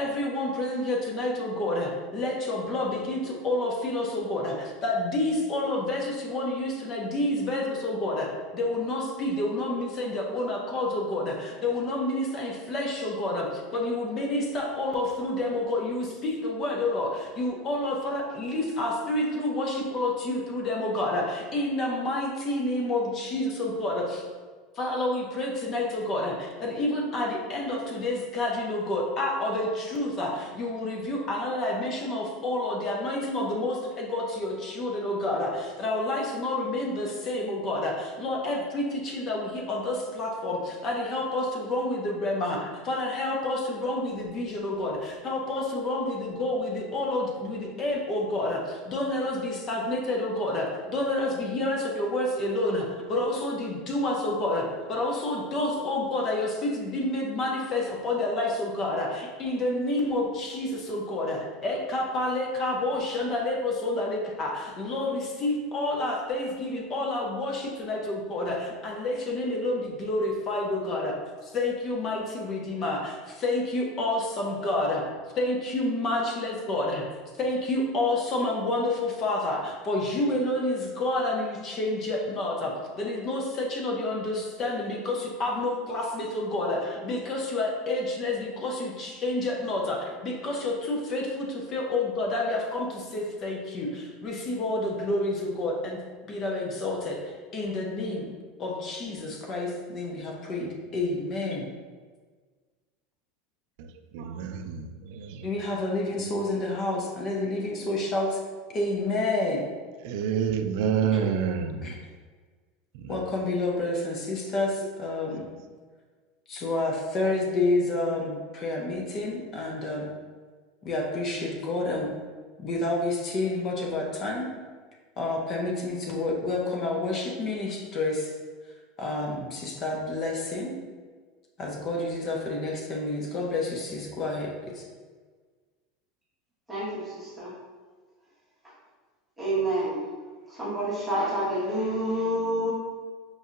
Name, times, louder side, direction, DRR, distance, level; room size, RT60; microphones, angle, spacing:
voice 1, 0.0-24.2 24.7-75.1 75.3-77.0 77.4-98.2 98.6-101.6 105.4-108.4 108.7-109.6 111.8-111.9 113.1-115.5 116.5-120.1 120.8-122.1 122.6-124.5 125.2-128.3 129.0-130.7 131.6-134.8, left 2 dB, 35° left, -1 dB, 0.6 m, -29 dB
voice 2, 103.8-105.5 106.2-106.3 110.0-111.9 112.9-113.2, right 7 dB, 65° right, 7 dB, 0.3 m, -29 dB
voice 3, 136.7-137.0 137.4-137.5 139.4-140.0 140.6-142.7, right 1 dB, ahead, -11 dB, 1.3 m, -27 dB
5.3 x 2.7 x 2.4 m, 1.5 s
supercardioid pair, 145°, 0 cm